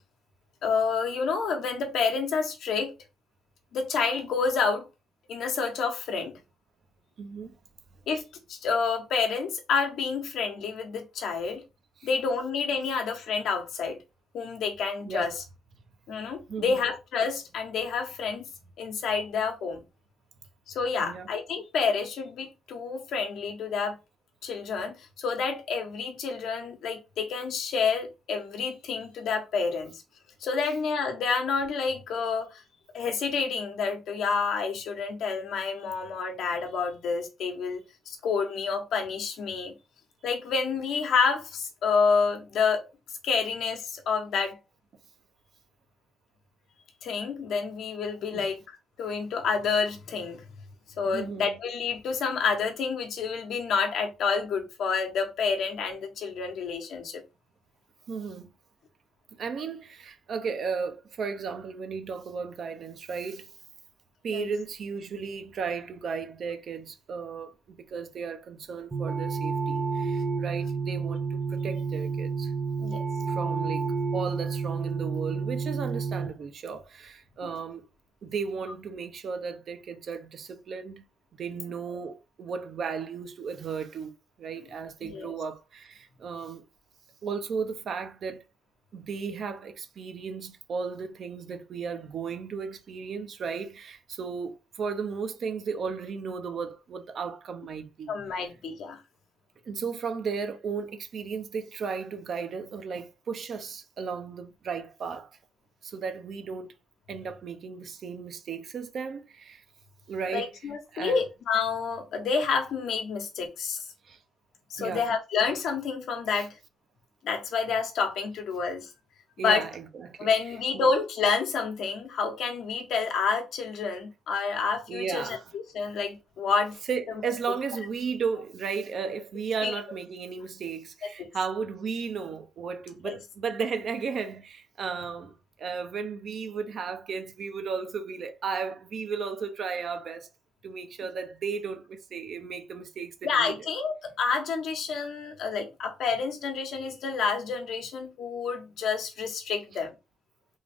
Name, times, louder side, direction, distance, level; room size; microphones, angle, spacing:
voice 1, 0.6-2.9 3.7-4.9 5.3-6.4 8.1-8.2 8.5-11.6 12.0-14.0 14.3-15.4 16.1-18.5 18.8-19.8 20.7-24.0 24.4-30.0 30.4-32.6 32.9-39.7 40.2-42.8 43.2-44.6 47.0-50.4 51.0-57.2 64.3-64.5 72.8-73.0 77.4-77.5 85.0-85.3 98.1-99.0 110.3-113.8 114.7-116.5 117.2-118.9 119.4-119.6 120.2-126.8 129.6-129.8 131.2-131.3 133.0-133.1 141.2-141.3 143.2-149.9, left 5 dB, 75° left, 1.0 m, -29 dB
voice 2, 7.2-7.6 12.0-12.1 15.0-15.3 16.5-16.8 21.0-21.3 48.3-48.5 51.1-51.6 58.1-58.5 59.3-63.5 64.2-72.5 73.3-73.8 74.1-77.8 78.2-81.0 81.3-86.6 87.2-88.4 88.9-98.1 99.7-105.3 105.8-106.7 107.1-109.6 110.1-110.5 110.9-111.2 114.0-114.2 114.8-115.1 116.3-116.4 119.4-120.3 120.7-120.8 124.9-125.4 126.9-140.3 140.6-143.5, right 5 dB, 60° right, 0.7 m, -35 dB
sound 1, 68.9-76.3, right 5 dB, 40° right, 1.0 m, -30 dB
3.6 x 2.5 x 3.5 m
cardioid pair, 90°, 0 cm